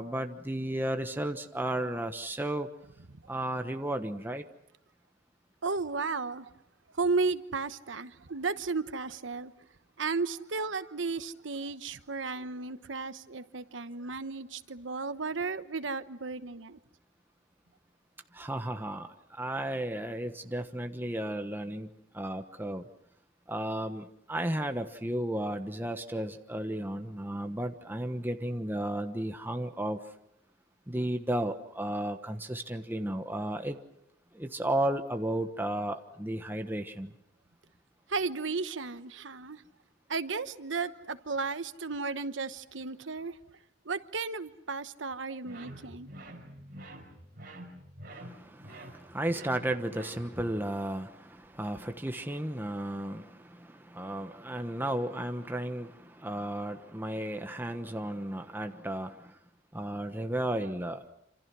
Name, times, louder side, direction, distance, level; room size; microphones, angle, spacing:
voice 1, 0.0-2.7 3.3-4.4 18.3-21.9 22.1-22.8 23.5-30.0 30.9-33.8 34.3-37.1 48.1-59.4 59.7-61.1, right 1 dB, 10° right, 1.3 m, -34 dB
voice 2, 5.6-6.5 6.9-9.5 10.0-16.8 38.1-39.6 40.1-43.4 43.8-46.1, right 4 dB, 85° right, 1.1 m, -34 dB
sound 1, 45.4-50.6, right 1 dB, 50° right, 5.8 m, -47 dB
27.5 x 27.0 x 6.2 m
head